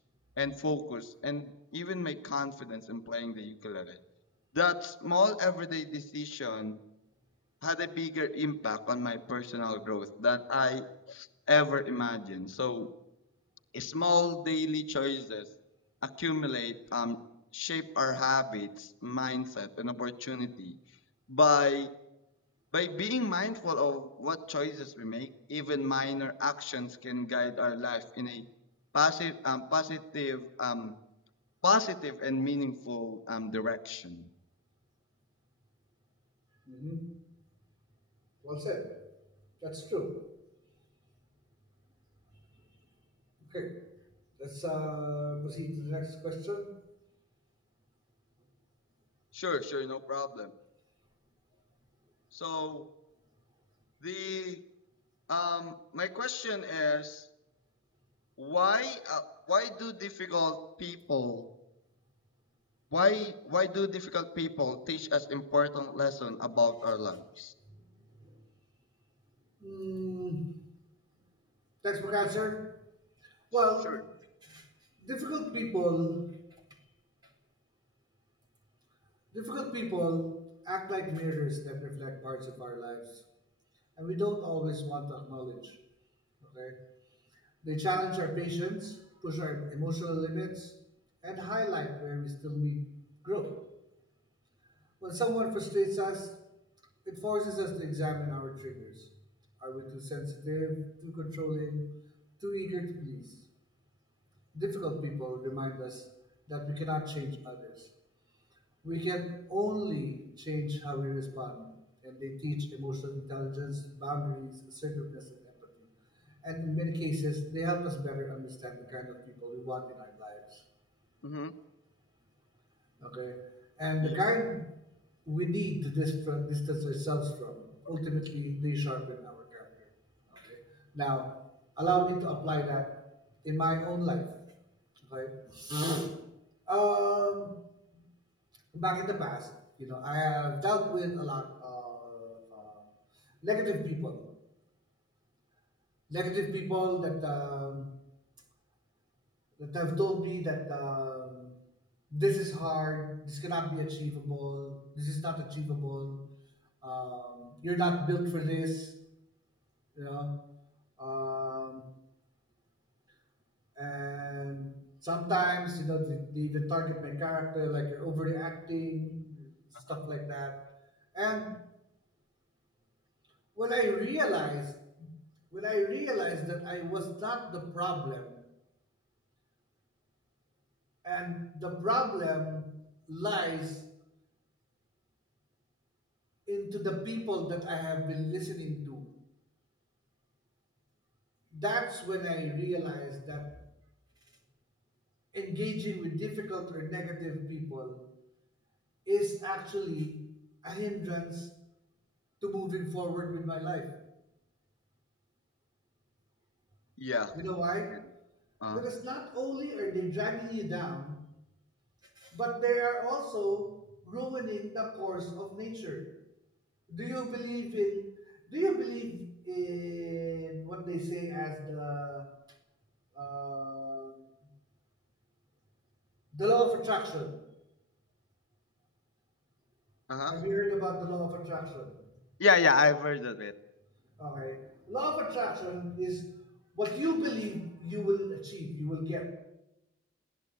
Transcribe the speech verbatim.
and focus and even my confidence in playing the ukulele. That small everyday decision had a bigger impact on my personal growth than I ever imagined. So small daily choices accumulate, um, shape our habits, mindset, and opportunity. By by being mindful of what choices we make, even minor actions can guide our life in a positive, um, positive, um, positive and meaningful um, direction. Hmm. Well said. That's true. Okay. Let's uh, proceed to the next question. Sure, sure, no problem. So the um, my question is why uh, why do difficult people why why do difficult people teach us important lesson about our lives? Mm, textbook answer. Sure. Well, difficult people, difficult people act like mirrors that reflect parts of our lives, and we don't always want to acknowledge. Okay, they challenge our patience, push our emotional limits, and highlight where we still need growth. When someone frustrates us, it forces us to examine our triggers. Are we too sensitive, too controlling, too eager to please? Difficult people remind us that we cannot change others. We can only change how we respond, and they teach emotional intelligence, boundaries, assertiveness, and empathy. And in many cases, they help us better understand the kind of people we want in our lives. Mm-hmm. Okay, and the Yeah. kind we need to dist- distance ourselves from. Ultimately, they sharpen our character. Okay, now allow me to apply that in my own life. Okay, um, back in the past, you know, I have dealt with a lot of uh, negative people, negative people that um, that have told me that um, this is hard, this cannot be achievable, this is not achievable, um, you're not built for this, you know. Um, and sometimes, you know, they, they even target my character, like you're overreacting, stuff like that. And when I realized, when I realized that I was not the problem, and the problem lies into the people that I have been listening to, that's when I realized that engaging with difficult or negative people is actually a hindrance to moving forward with my life. Yeah. You know why? Uh, Because not only are they dragging you down, but they are also ruining the course of nature. Do you believe in do you believe in what they say as the uh, the law of attraction? Have you uh-huh. heard about the law of attraction? Yeah, yeah, I've heard of it. Okay. Law of attraction is what you believe you will achieve, you will get.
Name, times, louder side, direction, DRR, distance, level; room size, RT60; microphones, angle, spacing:
voice 1, 0.4-4.0 4.5-6.8 7.6-12.9 13.7-15.5 16.0-17.2 17.5-20.7 21.3-21.9 22.7-28.4 28.9-30.9 31.6-34.3 49.3-50.5 52.3-52.8 54.0-54.6 55.3-57.2 58.4-61.5 62.9-67.5 73.8-74.0 121.2-121.5 124.0-124.2 207.0-207.3 208.6-208.8 230.1-230.3 232.4-233.5, left 4 dB, 80° left, 9 dB, 1.3 m, -31 dB
voice 2, 36.7-37.0 38.4-38.9 39.6-40.2 43.5-43.7 44.4-46.7 69.6-70.5 71.8-72.7 73.5-74.0 74.4-74.6 75.0-76.2 79.3-80.3 80.6-83.1 84.0-85.8 86.5-86.7 87.6-90.7 91.2-92.9 93.2-93.6 95.0-96.3 97.1-99.1 99.6-101.8 102.4-103.2 104.5-106.0 106.5-107.9 108.8-111.7 112.0-115.5 115.8-115.9 116.4-120.6 123.0-123.4 123.8-124.6 125.3-129.7 130.3-130.6 130.9-131.3 131.8-133.0 133.4-134.3 135.1-136.1 136.7-137.6 137.9-138.0 138.7-139.5 139.8-142.8 143.4-144.2 146.1-147.9 149.6-151.6 152.1-156.2 156.8-158.9 160.0-160.3 161.0-161.9 163.8-164.7 165.0-169.5 169.9-170.6 171.1-171.5 173.6-174.7 175.0-175.1 175.5-178.4 181.0-182.7 183.1-183.8 186.5-189.1 191.5-193.5 195.3-198.0 199.1-200.2 200.6-201.5 202.4-203.9 207.3-208.0 208.7-211.2 212.2-213.8 214.0-216.1 216.9-218.0 218.5-222.3 223.2-224.2 226.3-227.4 230.3-231.9 234.2-236.3 236.7-239.3, equal, 20° right, 4 dB, 4.4 m, -34 dB
23.0 x 17.0 x 8.4 m, 0.88 s
head